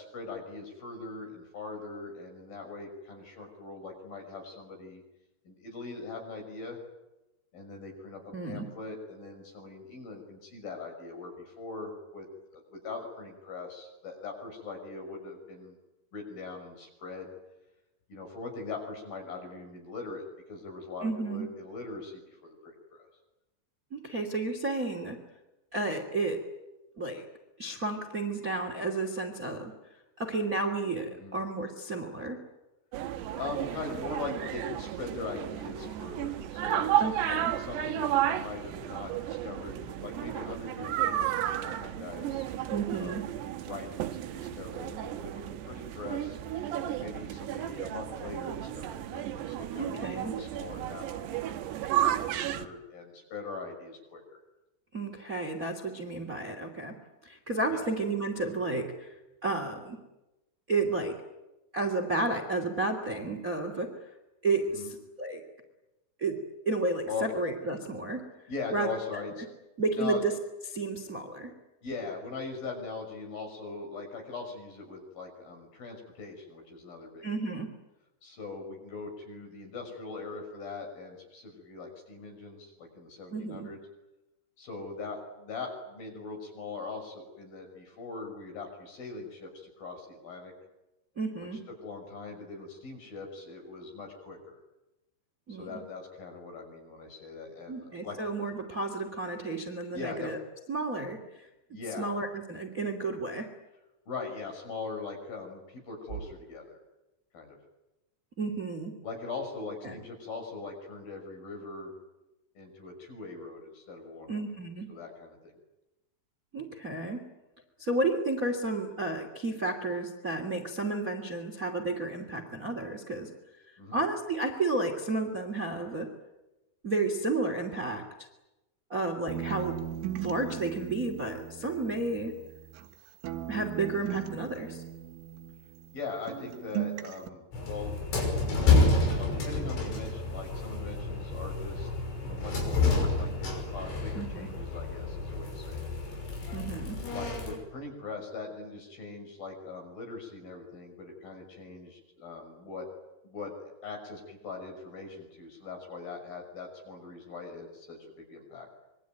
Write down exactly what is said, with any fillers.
spread ideas further and farther, and in that way kind of shrunk the world. Like you might have somebody in Italy that had an idea, and then they print up a Hmm. pamphlet, and then somebody in England can see that idea. Where before, with uh, without the printing press, that that person's idea wouldn't have been written down and spread. You know, for one thing, that person might not have even been literate because there was a lot of Mhm. illit illiteracy before the printing press. Okay, so you're saying, uh, it, like, shrunk things down as a sense of, "Okay, now we Mhm. are more similar." Um, kind of more like they could spread their ideas further. So there was maybe something that they Okay. might have not discovered, like maybe a hundred years later or something like that, as their Mhm. writings and discoveries with the printing press. Maybe somebody a month later discovers that we could make our Okay. ideas smaller now and print them quicker and spread our ideas quicker. Okay, that's what you mean by it, okay. Because I was Yeah. thinking you meant it like, um, it, like, as a bad I as a bad thing of it's, Mhm. like, it in a way, like, Well, separated us more yeah, rather no, sorry. than It's making the no, distance seem smaller. yeah, when I use that analogy, I'm also like I could also use it with like um transportation, which is another big one. Mhm. So we can go to the industrial era for that, and specifically like steam engines, like in the Mhm. seventeen hundreds. So that that made the world smaller also in that before we would have to use sailing ships to cross the Atlantic, which Mhm. took a long time, but then with steamships, it was much quicker. So Mm. that that's kind of what I mean when I say that. And uh, Okay, like so more of a positive connotation than the yeah, negative. definitely. Smaller. Yeah. Smaller as in a in a good way. Right, yeah, smaller like um people are closer together kind of. Mhm. Like it also like Okay. steamships also like turned every river into a two-way road instead of a one-way. Mhm. So that kind of thing. Okay. So what do you think are some, uh, key factors that make some inventions have a bigger impact than others? Because Mhm. honestly, I feel like some of them have a very similar impact of, like, how large they can be, but some may have bigger impact than others. Yeah, I think that um well, you know, depending on the invention, like some inventions are just, you know, much more important, like they just cause bigger Mhm. changes, I guess is a way to say it. Mhm. Like with the printing press, that didn't just change like um literacy and everything, but it kind of changed um what what access people had to information to. So that's why that had that's one of the reasons why it had such a big impact.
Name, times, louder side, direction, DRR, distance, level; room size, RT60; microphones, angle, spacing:
voice 1, 0.0-5.0 5.4-6.8 7.5-12.3 12.5-15.8 16.1-17.3 18.1-23.1 31.1-31.4 33.1-42.5 43.0-43.2 43.6-46.4 47.0-51.5 51.8-54.4 57.7-57.9 64.7-64.9 67.1-67.4 68.5-69.5 70.0-70.2 71.8-77.3 78.2-83.8 84.6-90.5 91.8-94.6 95.6-98.2 99.9-100.3 101.7-102.1 104.1-106.8 107.3-107.6 109.0-111.9 112.6-114.4 114.9-115.5 123.8-124.0 135.9-138.0 138.5-138.8 139.1-141.9 142.1-145.9 147.1-152.9 153.2-158.7, left 4 dB, 50° left, 3 dB, 7.7 m, -41 dB
voice 2, 8.3-8.7 21.0-21.5 23.9-25.2 25.7-26.4 27.0-27.2 27.6-29.7 30.2-32.4 37.0-37.5 42.7-43.2 49.7-50.3 54.9-56.9 57.2-59.1 59.4-60.0 60.7-61.1 61.7-63.9 64.4-65.4 66.2-66.4 66.6-68.2 68.7-68.9 69.8-70.3 70.7-71.5 77.2-77.7 83.3-83.7 91.2-91.6 95.5-95.8 97.7-100.4 100.7-103.5 108.4-108.9 109.8-109.9 114.3-114.9 116.5-117.2 117.8-123.3 123.9-126.1 126.8-128.0 128.9-129.8 130.2-132.3 133.5-134.8 144.1-144.5 146.5-147.0, right 2 dB, 25° right, 6 dB, 2.3 m, -32 dB
sound 1, 32.9-52.7, right 12 dB, 70° right, 3.1 m, -33 dB
sound 2, 129.3-132.9 133.2-136.0 136.3-137.3, right 12 dB, 90° right, 4.0 m, -38 dB
sound 3, 137.5-147.6, left 3 dB, 85° left, 8.6 m, -29 dB
26.0 x 23.5 x 9.3 m, 0.98 s
omnidirectional pair, 5.5 m